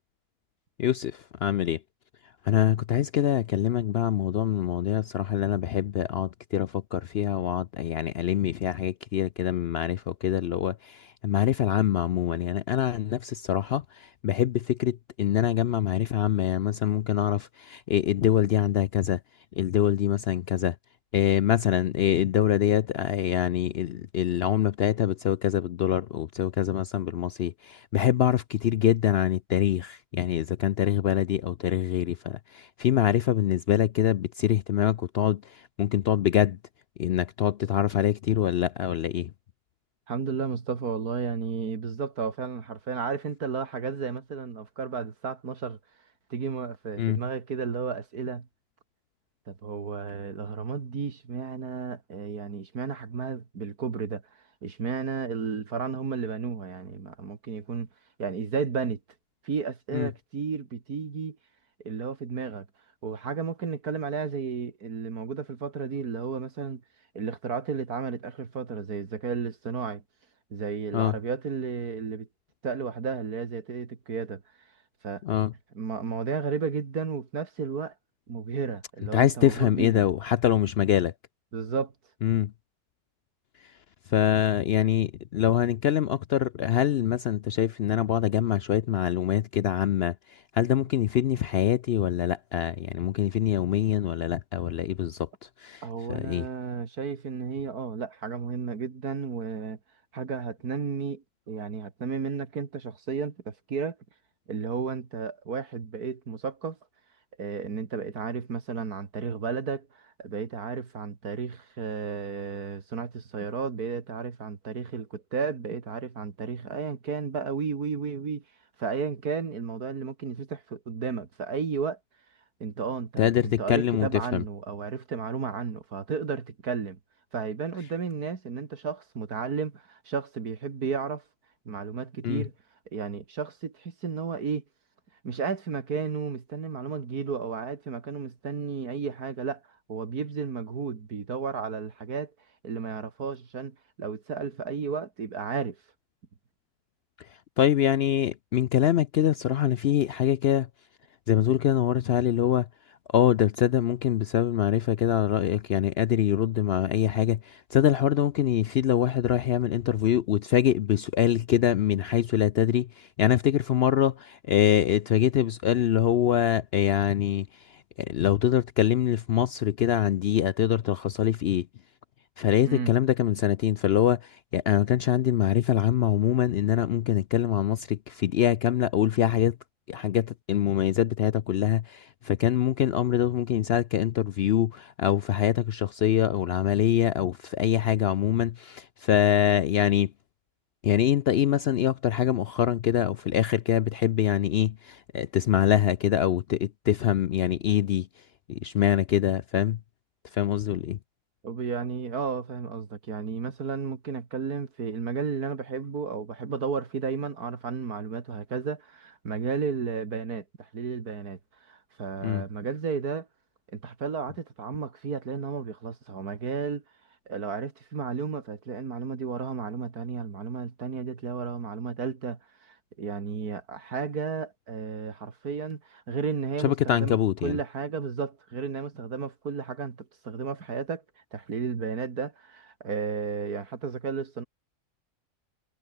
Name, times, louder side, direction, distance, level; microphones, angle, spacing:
voice 1, 0.8-1.8 2.4-19.2 19.6-20.8 21.1-36.6 37.0-39.3 47.0-47.2 59.9-60.1 70.9-71.2 75.2-75.5 79.1-81.1 82.2-82.5 84.1-95.8 96.1-96.5 123.2-124.4 132.2-132.4 147.6-150.7 151.3-152.7 153.1-171.7 172.4-179.6 179.9-190.1 190.8-198.1 198.5-199.8 200.3-201.0 212.2-212.4 226.6-227.6, left 11 dB, 75° left, 0.5 m, -24 dB
voice 2, 40.1-45.8 46.3-48.5 49.5-54.2 54.6-57.9 58.2-59.0 59.4-61.4 61.8-62.7 63.0-66.8 67.1-70.0 70.5-72.3 72.6-74.4 75.0-75.2 75.7-77.9 78.3-80.1 81.5-81.9 95.8-99.8 100.1-104.0 104.5-106.8 107.4-118.4 118.8-122.0 122.6-127.0 127.3-131.2 131.7-132.5 132.9-134.6 135.2-139.6 139.9-142.3 142.6-145.8 172.7-172.9 201.4-211.4 211.7-213.3 213.7-216.8 217.3-222.4 223.0-231.0 231.3-234.4, right 5 dB, 85° right, 2.6 m, -33 dB
omnidirectional pair, 1.6 m